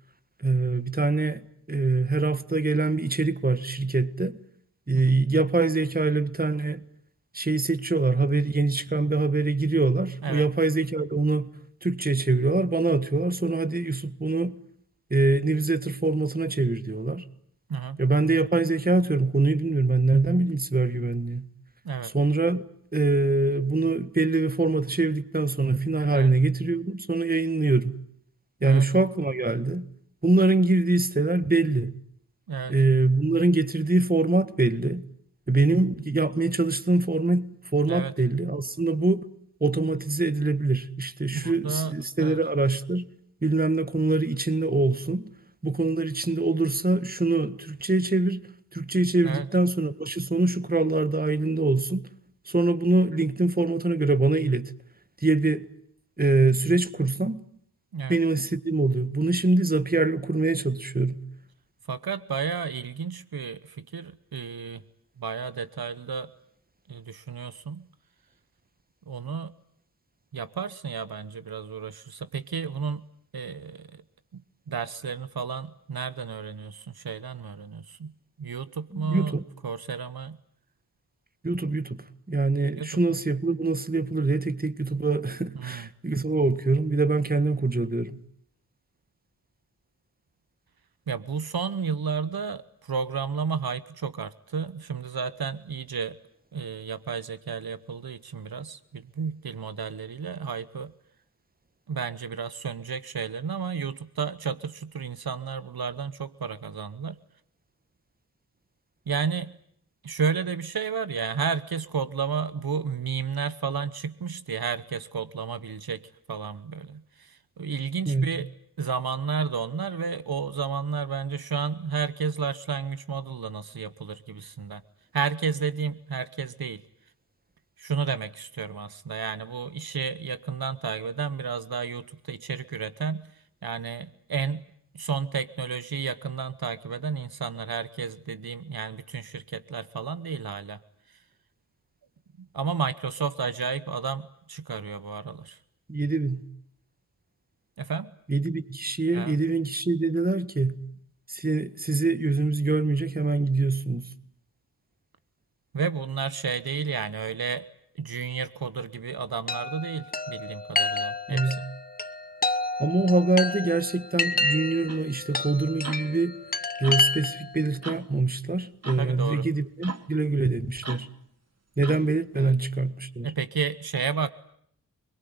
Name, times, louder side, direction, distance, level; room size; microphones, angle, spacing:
voice 1, 0.4-4.4 4.9-6.8 7.3-11.5 11.8-14.5 15.1-17.2 18.0-21.5 22.0-22.6 22.9-28.0 28.6-29.9 30.2-32.0 32.7-35.0 35.5-39.2 39.6-43.1 43.4-45.3 45.6-48.4 48.7-52.1 52.4-54.7 55.2-55.7 56.2-57.4 58.1-61.2 78.9-79.4 81.4-88.2 118.0-118.3 145.9-146.4 148.3-150.8 151.3-154.1 161.3-161.6 162.8-166.4 166.8-171.1 171.8-173.3, right 3 dB, 25° right, 1.7 m, -24 dB
voice 2, 17.7-18.0 21.8-22.1 26.1-26.3 28.6-28.9 32.5-32.7 37.8-38.1 41.3-41.9 42.2-42.4 49.2-49.5 57.9-58.2 61.9-64.8 65.2-66.3 66.9-67.9 69.1-69.5 70.3-73.0 73.3-74.0 74.3-74.4 74.7-78.1 78.4-79.4 79.6-80.4 82.7-83.0 85.6-85.9 91.1-96.2 96.5-100.9 101.9-107.2 109.1-109.5 110.0-116.0 116.3-118.5 118.8-124.8 125.1-126.8 127.8-134.6 134.9-140.8 142.4-145.6 147.8-148.1 149.1-149.4 155.7-157.6 157.9-161.6 169.0-169.4 172.3-172.5 173.2-174.3, right 6 dB, 70° right, 1.1 m, -32 dB
Chime, 159.5-167.6, left 2 dB, 25° left, 1.1 m, -29 dB
sound 1, 164.9-165.1 165.8-166.1 166.8-167.1 167.8-168.1 168.8-169.1 169.8-170.1 170.8-171.2 171.8-172.1, right 4 dB, 40° right, 1.9 m, -37 dB
27.5 x 22.0 x 9.6 m
wide cardioid pair, 80°, 38 cm